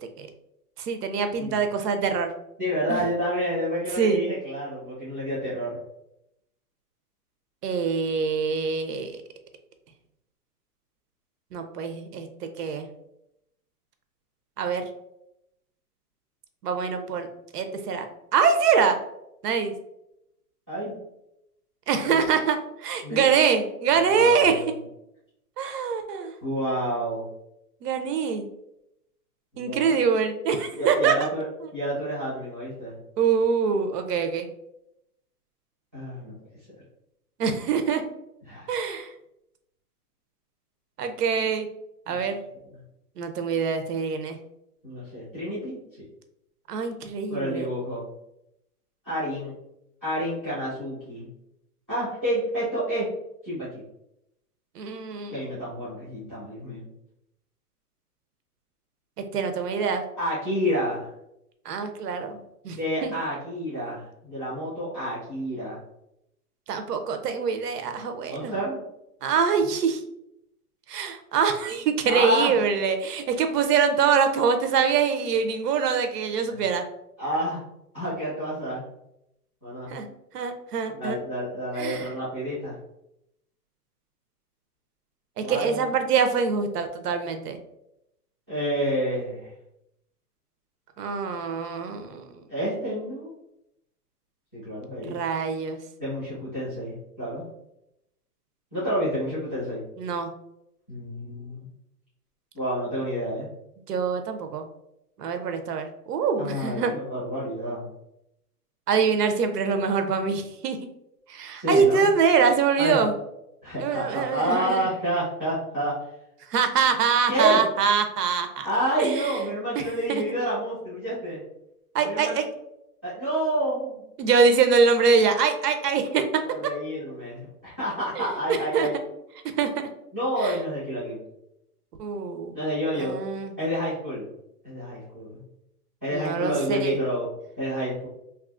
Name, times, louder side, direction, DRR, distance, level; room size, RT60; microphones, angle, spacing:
voice 1, 0.8-2.3 2.9-3.0 4.0-4.2 7.6-9.2 11.5-12.9 14.6-14.8 16.6-17.3 17.5-19.0 19.4-19.7 21.9-24.6 25.6-26.3 27.8-28.5 29.6-31.3 33.2-34.5 37.4-38.0 38.7-39.1 41.0-41.7 42.1-42.4 43.2-44.4 46.7-47.7 54.8-55.4 59.3-60.0 61.7-62.4 62.6-63.1 66.7-68.5 69.2-70.0 70.9-76.8 79.9-80.1 80.3-81.2 81.8-82.1 85.4-87.6 91.0-92.2 95.0-95.8 100.0-100.3 103.9-104.7 105.2-106.9 108.9-110.8 111.3-113.1 113.8-114.8 116.5-118.7 119.0-119.4 119.8-119.9 120.1-120.2 121.9-122.4 124.2-126.3 128.2-128.9 129.6-129.9 130.4-130.6 132.0-132.5 133.0-133.5 136.1-137.0, right 6 dB, 85° right, 7 dB, 0.6 m, -24 dB
voice 2, 2.6-5.8 20.7-21.0 23.0-23.2 24.1-24.5 26.4-27.3 29.5-30.0 30.8-31.4 31.7-32.9 35.9-36.3 38.5-38.7 42.1-42.2 44.8-45.8 47.3-48.0 49.0-49.5 50.0-51.3 51.9-53.1 53.4-53.8 55.3-56.8 60.2-61.1 62.7-65.8 68.3-68.8 72.1-72.5 76.5-76.6 77.2-77.6 77.9-78.8 79.6-79.9 80.9-82.7 85.4-85.8 88.5-89.5 92.5-93.3 94.5-95.2 96.0-97.4 98.7-99.8 100.9-101.7 102.5-103.5 106.4-107.9 111.5-112.1 112.8-113.0 113.6-115.9 117.3-117.6 118.6-121.4 122.0-122.4 123.0-124.0 126.4-128.9 130.1-131.2 132.5-133.2 133.6-134.3 134.6-135.4 136.0-137.3 137.6-138.1, equal, 10° right, -11 dB, 0.5 m, -29 dB
2.6 x 2.3 x 2.4 m, 0.83 s
hypercardioid pair, 170°, 46 cm